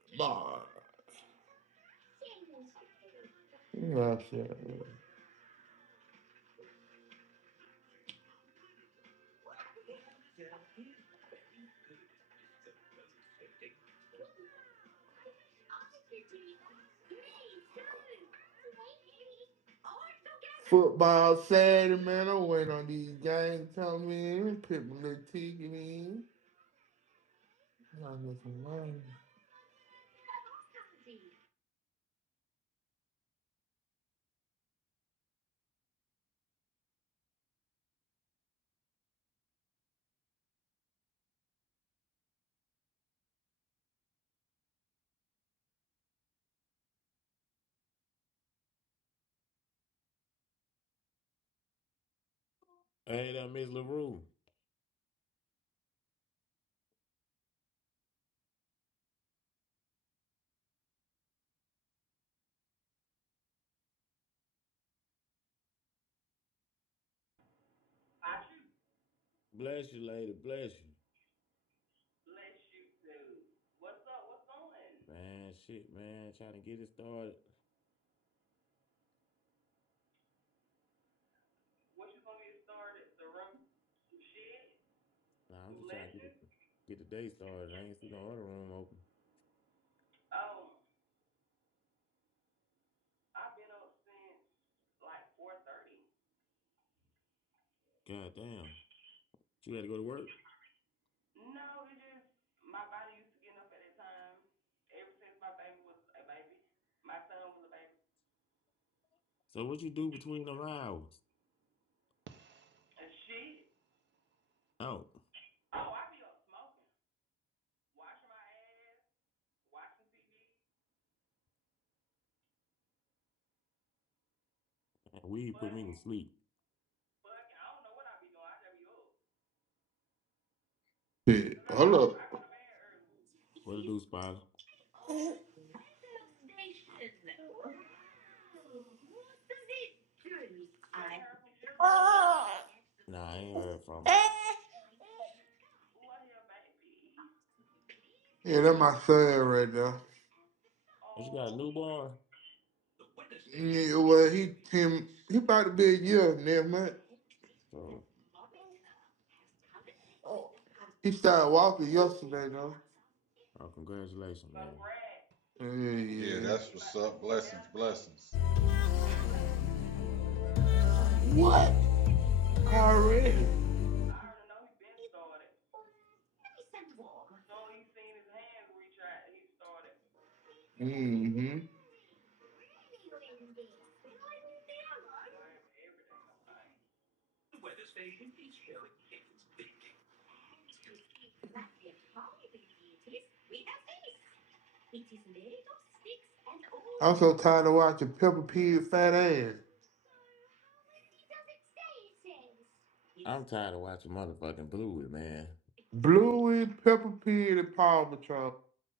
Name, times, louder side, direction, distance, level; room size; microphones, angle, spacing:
voice 1, 0.1-0.7 2.2-2.7 3.8-4.9 9.5-10.0 10.4-10.5 15.7-16.5 17.1-18.2 18.8-18.9 19.3-19.4 19.8-26.2 27.9-29.1 30.3-31.2 131.3-132.1 135.0-135.4 136.1-136.2 136.6-137.8 138.7-138.8 139.1-139.2 139.5-139.9 140.3-140.7 140.9-141.2 141.8-142.6 143.5-143.6 144.1-145.3 148.4-150.0 153.2-155.0 155.3-156.9 158.6-158.7 160.2-160.5 160.8-162.8 165.6-166.5 169.1-169.3 171.2-171.7 172.5-173.5 176.7-177.2 180.8-181.6 184.2-185.3 187.6-188.9 191.6-191.7 192.2-192.3 193.1-193.2 193.5-193.8 194.9-195.0 195.4-195.8 196.1-196.2 196.5-199.6 201.3-201.4 201.8-202.4 205.9-208.5, right 7 dB, 35° right, 0.5 m, -29 dB
voice 2, 53.1-54.2 69.5-70.9 75.1-77.4 85.5-86.1 86.9-88.9 98.1-98.7 99.6-100.3 109.5-111.1 114.8-115.0 125.2-126.3 133.6-134.4 143.1-144.1 150.4-150.5 151.2-152.2 157.7-158.0 163.6-164.8 203.2-205.5, left 6 dB, 30° left, 0.5 m, -42 dB
voice 3, 67.4-68.7 72.3-73.5 73.8-75.1 81.9-83.6 84.1-84.7 85.7-86.3 87.0-87.1 87.7-89.5 90.0-90.8 93.3-94.4 95.0-96.0 98.6-99.2 100.3-100.7 101.3-102.2 102.6-104.5 104.9-106.6 107.0-107.9 110.1-110.2 110.5-110.6 112.9-113.7 115.3-116.9 117.9-119.0 119.7-120.5 125.5-126.0 127.2-129.1 131.6-133.1 140.9-142.1 145.9-147.3 151.0-151.8 152.3-152.6 164.5-165.2 166.7-166.9 167.4-167.7 169.0-171.1 174.1-175.5 177.5-179.9 185.2-186.8 188.6-188.7 189.0-189.2 190.7-191.0 192.5-192.6 193.7-193.8 194.1-194.2, right 3 dB, 80° right, 2.7 m, -52 dB
voice 4, 112.3-112.6 166.1-168.4, right 7 dB, 65° right, 1.1 m, -37 dB
sound 1, 168.3-174.1, left 10 dB, 85° left, 0.6 m, -28 dB
7.2 x 3.9 x 4.1 m
cardioid pair, 90°, 20 cm